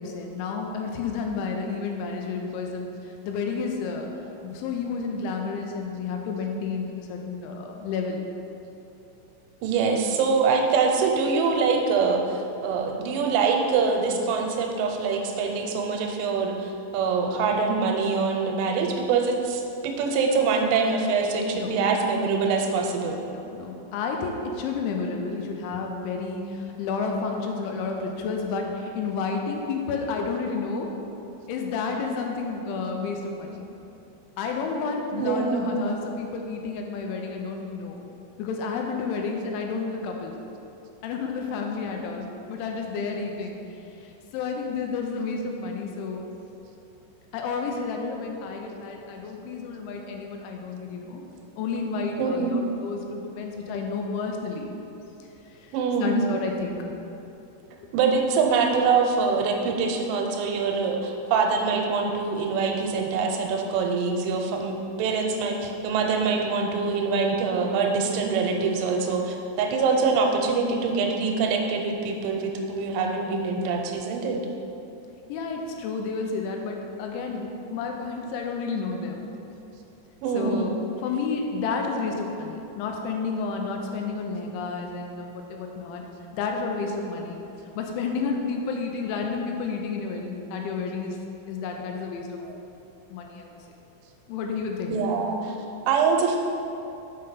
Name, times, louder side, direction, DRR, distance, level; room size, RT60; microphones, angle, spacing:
voice 1, 0.0-2.9 3.2-4.1 4.4-8.2 21.5-21.8 23.3-30.9 31.5-33.7 34.4-38.0 38.4-40.3 41.0-43.6 44.3-46.2 47.3-51.2 51.6-54.7 56.0-56.8 65.6-65.7 75.3-79.3 80.3-80.7 81.0-86.1 86.3-87.4 87.8-91.2 91.5-92.4 93.1-93.5 94.3-95.0, left 4 dB, 85° left, 2 dB, 3.0 m, -31 dB
voice 2, 9.6-23.2 35.2-35.9 52.2-52.6 55.7-56.2 57.9-74.4 80.2-80.7 92.4-92.6 94.9-95.6 95.9-96.4, right 4 dB, 90° right, 3 dB, 3.1 m, -24 dB
6.5 x 5.5 x 5.7 m, 2.9 s
omnidirectional pair, 5.6 m